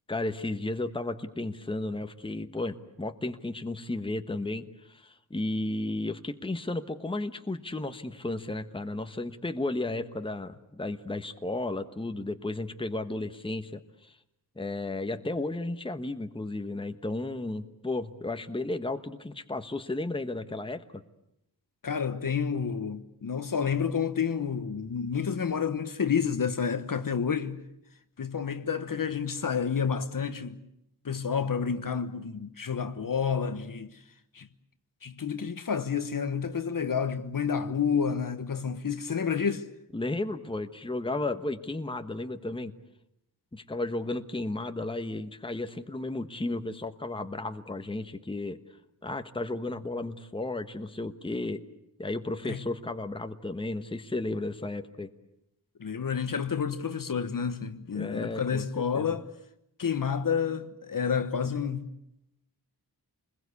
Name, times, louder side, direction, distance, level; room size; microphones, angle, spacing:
voice 1, 0.1-14.1 14.6-21.0 39.9-42.7 43.5-48.6 49.0-51.6 52.0-55.1 57.9-59.1, left 2 dB, 15° left, 1.2 m, -33 dB
voice 2, 21.8-27.6 28.2-30.6 31.0-34.0 34.3-34.5 35.0-39.7 52.4-52.7 55.8-59.2 59.8-61.9, left 6 dB, 55° left, 1.3 m, -29 dB
28.0 x 21.0 x 8.4 m
wide cardioid pair, 95°, 39 cm